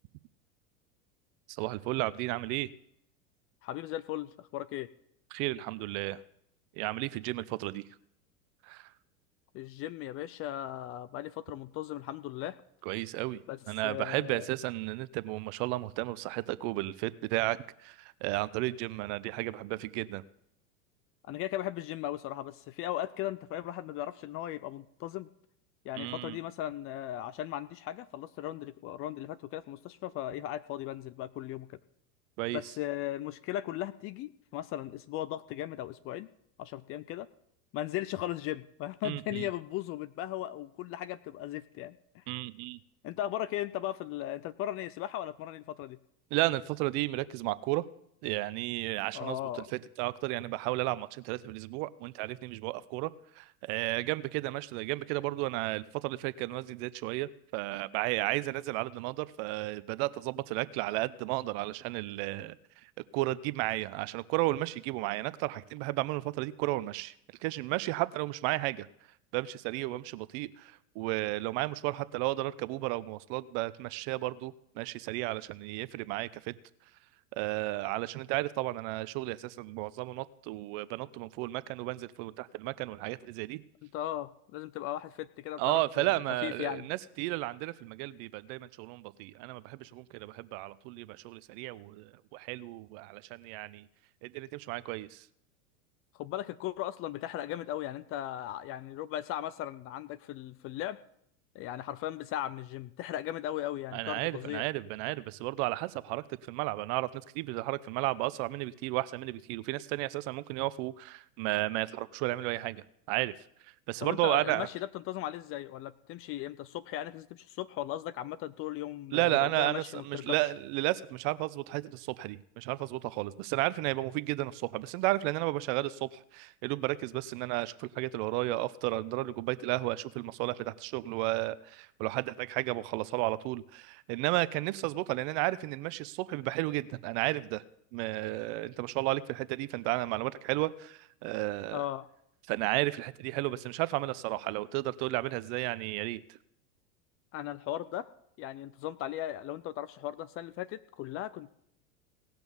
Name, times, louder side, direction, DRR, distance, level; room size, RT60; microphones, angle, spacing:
voice 1, 1.6-2.7 5.3-6.2 6.8-7.9 8.7-8.9 12.9-13.4 13.7-20.2 25.9-26.4 32.4-32.6 39.0-39.5 42.3-42.8 46.3-47.8 48.2-53.1 53.4-62.6 62.8-67.1 67.4-68.9 69.3-76.5 77.3-83.6 85.6-93.8 94.2-95.2 103.9-113.3 113.9-114.7 119.1-137.6 137.9-141.8 142.5-146.4, right 19 dB, 45° right, 16 dB, 0.7 m, -33 dB
voice 2, 3.6-4.9 9.5-12.6 13.5-14.5 21.3-25.3 25.8-31.7 32.5-36.3 36.6-37.3 37.7-42.2 43.0-46.0 49.1-49.7 83.8-86.9 96.1-101.0 101.5-104.7 114.0-120.3 141.7-142.1 147.3-148.1 148.4-151.5, left 13 dB, 30° left, 17 dB, 0.5 m, -37 dB
18.0 x 6.1 x 7.0 m, 0.74 s
hypercardioid pair, 110°, 44 cm